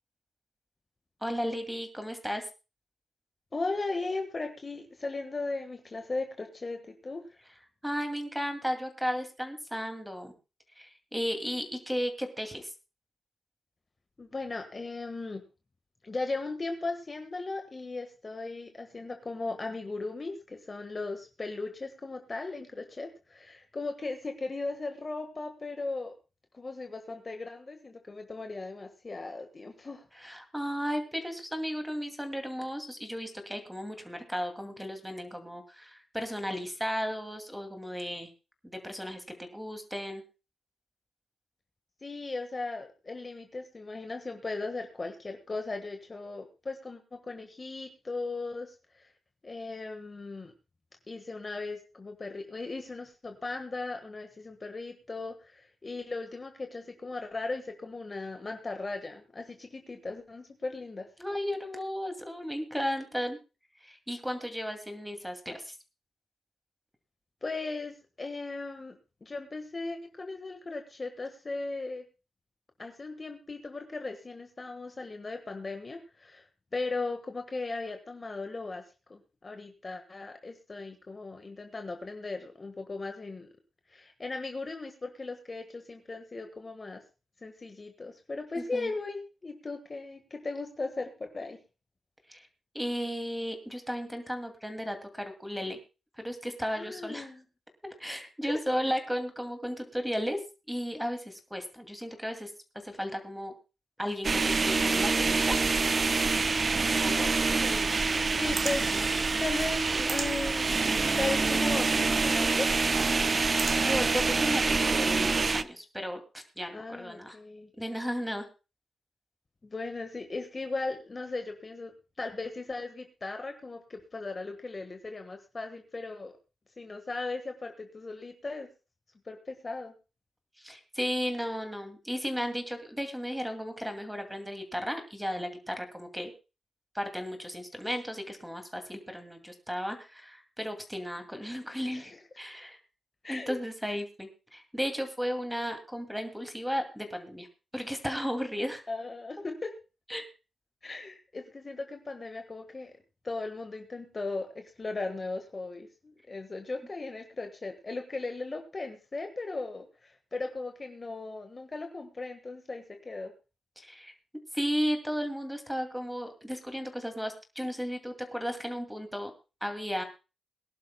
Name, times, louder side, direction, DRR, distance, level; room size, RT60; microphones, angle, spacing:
voice 1, 1.2-2.4 7.8-10.3 10.8-12.7 30.2-38.3 38.6-40.2 61.2-63.4 63.8-65.8 88.6-88.9 92.3-92.5 92.7-95.8 96.2-97.3 97.8-100.4 100.7-102.5 102.8-103.5 104.0-105.6 106.8-107.3 113.7-117.4 117.8-118.5 130.6-136.3 136.9-142.8 143.3-147.5 147.7-148.8 150.1-150.2 163.8-164.1 164.5-169.3 169.6-170.0, equal, ahead, 6 dB, 2.3 m, -34 dB
voice 2, 3.5-7.4 14.2-15.4 16.0-26.1 26.5-30.0 42.0-49.1 49.4-50.5 51.1-61.1 67.4-72.0 72.8-78.8 79.1-83.5 83.9-87.0 87.4-91.6 96.7-97.4 98.4-98.6 107.6-108.0 108.3-109.1 109.4-112.7 116.7-117.7 119.6-126.3 126.8-128.7 129.2-129.9 141.9-142.2 143.2-143.6 148.9-149.7 150.8-152.9 153.2-163.3, left 3 dB, 30° left, 6 dB, 1.4 m, -37 dB
sound 1, 104.2-115.6, right 4 dB, 35° right, 0.6 m, -26 dB
22.5 x 11.5 x 2.2 m, 0.30 s
wide cardioid pair, 120°, 0 cm